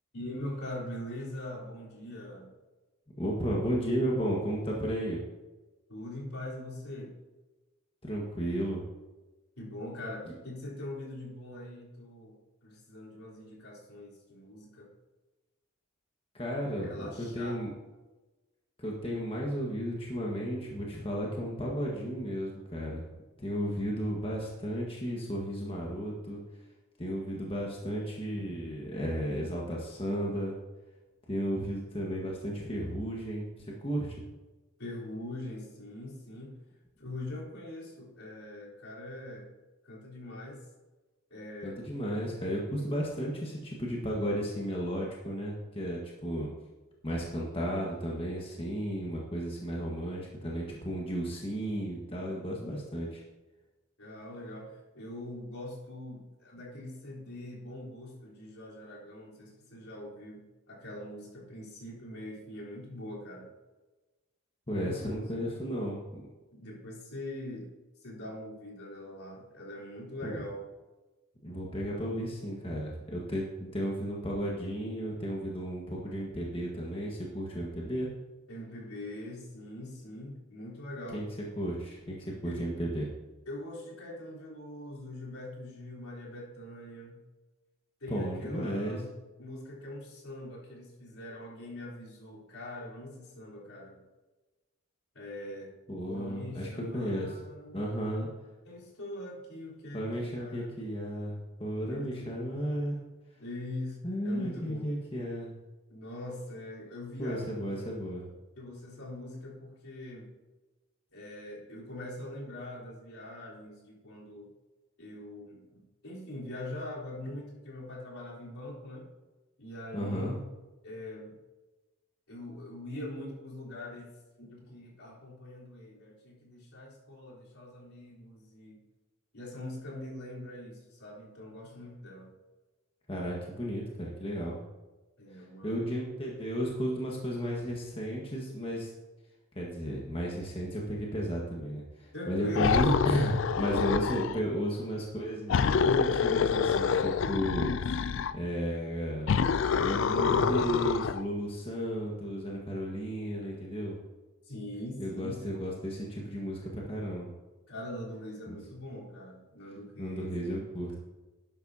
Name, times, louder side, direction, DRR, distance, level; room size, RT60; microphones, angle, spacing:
voice 1, 0.1-2.5 5.9-7.2 9.6-14.9 16.8-17.6 34.8-36.6 37.0-39.5 39.8-40.6 41.3-41.8 54.0-63.5 64.7-65.3 66.5-67.7 68.0-70.6 78.5-81.3 82.4-82.7 83.5-87.2 88.0-89.1 89.4-94.0 95.1-95.7 96.1-97.9 98.6-100.8 101.9-102.4 103.4-104.9 105.9-107.9 108.6-110.3 111.1-114.5 115.0-119.1 119.6-120.4 120.8-121.4 122.3-128.8 129.3-132.3 135.2-135.9 142.1-142.8 143.4-143.8 147.9-148.3 154.4-155.4 157.7-160.7, left 1 dB, 85° left, -5 dB, 4.0 m, -42 dB
voice 2, 3.2-5.2 8.0-8.8 16.3-16.9 17.2-17.7 18.8-23.0 23.4-26.4 27.0-30.5 31.3-34.1 41.6-46.5 47.0-53.2 64.7-66.2 70.2-70.4 71.4-78.1 81.1-81.2 81.6-83.1 88.1-89.0 95.9-97.3 97.7-98.3 99.9-103.0 104.0-105.5 107.2-108.2 119.9-120.4 133.1-134.6 135.6-138.9 139.5-147.9 148.3-149.4 149.8-154.0 155.0-157.3 158.5-158.6 160.0-161.0, equal, 25° left, -3 dB, 1.5 m, -33 dB
sound 1, 142.5-144.4 145.5-148.3 149.3-151.2, left 6 dB, 60° left, 0.4 m, -27 dB
12.5 x 11.0 x 2.8 m, 1.2 s
head